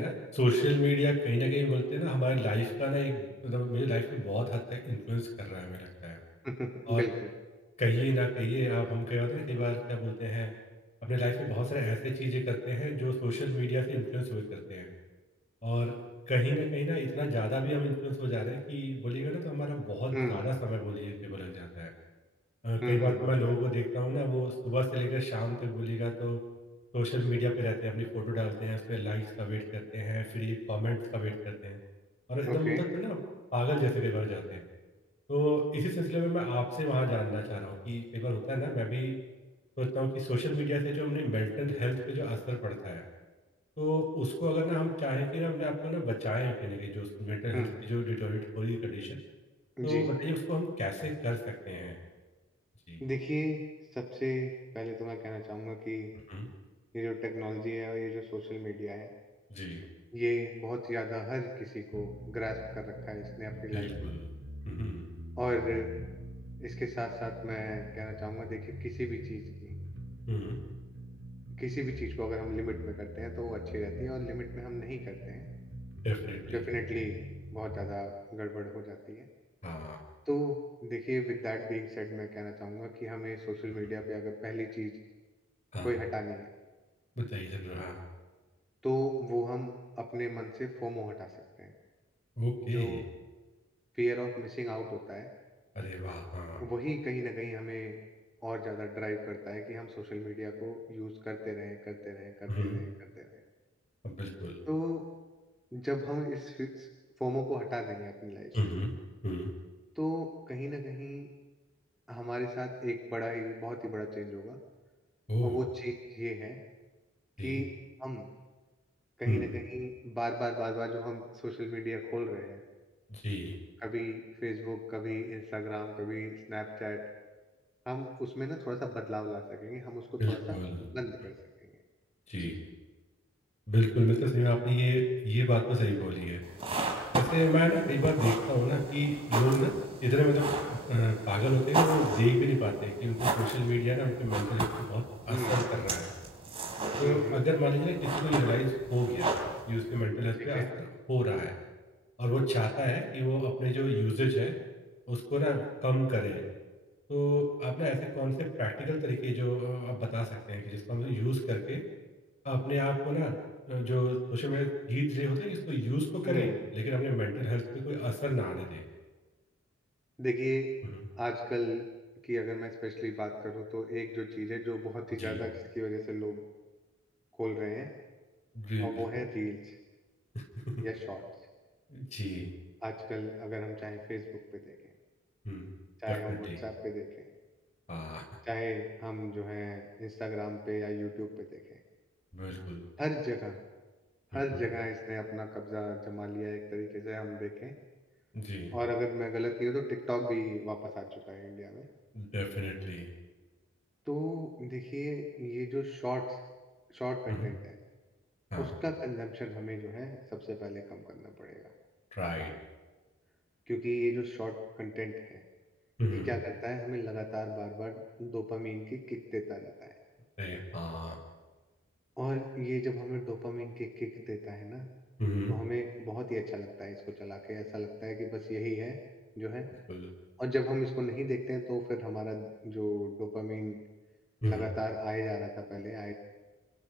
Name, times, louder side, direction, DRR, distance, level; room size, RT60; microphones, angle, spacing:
voice 1, 0.0-6.2 6.9-7.1 7.8-10.5 11.0-14.9 15.6-16.0 16.3-21.9 22.6-26.4 26.9-31.8 32.3-33.2 33.5-34.6 35.3-39.2 39.8-43.0 43.8-49.2 49.8-51.4 51.7-52.0 52.9-53.0 56.3-56.5 59.5-59.8 63.5-64.3 64.7-65.0 70.3-70.6 76.0-76.6 79.6-80.0 85.7-85.9 87.2-88.0 92.4-93.0 95.8-96.6 102.5-102.8 104.0-104.6 108.5-108.9 109.2-109.5 115.3-115.6 117.4-117.6 119.3-119.5 123.1-123.6 130.2-130.9 132.3-132.6 133.7-136.4 137.1-139.7 140.0-146.1 147.0-149.4 149.7-151.5 152.2-154.5 155.1-156.4 157.1-161.8 162.5-163.3 163.7-168.8 175.2-175.4 178.6-178.9 179.1-179.2 180.3-180.4 181.9-182.5 185.5-185.7 186.3-186.6 187.9-188.2 192.3-192.9 194.3-194.6 198.3-198.7 202.1-203.1 207.3-207.5 208.5-208.7 212.2-212.5 216.0-216.3 220.4-221.2 225.2-225.6 229.9-230.1 234.4-234.7, equal, 35° left, 3 dB, 5.3 m, -31 dB
voice 2, 6.4-7.3 20.1-20.4 22.8-23.5 32.4-32.8 47.5-47.7 49.8-50.1 53.0-53.6 53.9-56.1 56.9-59.1 60.1-64.1 65.4-65.9 66.6-69.7 71.6-75.5 76.5-77.2 77.5-79.2 80.3-84.9 85.8-86.4 88.8-91.3 91.6-91.7 92.6-93.0 93.9-95.3 96.6-98.0 98.4-102.9 103.2-103.3 104.7-105.0 105.7-106.9 107.2-108.5 109.9-111.3 112.1-114.6 115.4-116.6 117.4-117.7 118.0-118.3 119.2-122.6 123.8-127.0 127.9-131.3 131.6-131.7 132.3-132.5 145.3-145.6 147.0-147.4 150.4-150.7 166.2-166.6 170.2-170.7 171.2-171.8 172.2-176.4 177.4-177.9 178.8-179.8 180.8-181.2 182.8-184.2 184.5-184.7 186.0-187.1 188.4-191.6 193.0-193.6 194.3-197.7 198.7-201.8 204.1-206.4 206.9-207.7 208.6-211.6 213.7-215.4 216.1-219.9 222.2-224.9 225.5-229.0 229.4-229.7 230.4-233.8 234.4-236.1, equal, ahead, 0 dB, 2.7 m, -36 dB
sound 1, 61.9-77.9, equal, 65° right, 2.7 m, -44 dB
sound 2, 136.4-150.0, right 2 dB, 25° right, 4.1 m, -35 dB
28.0 x 26.5 x 6.6 m, 1.2 s
head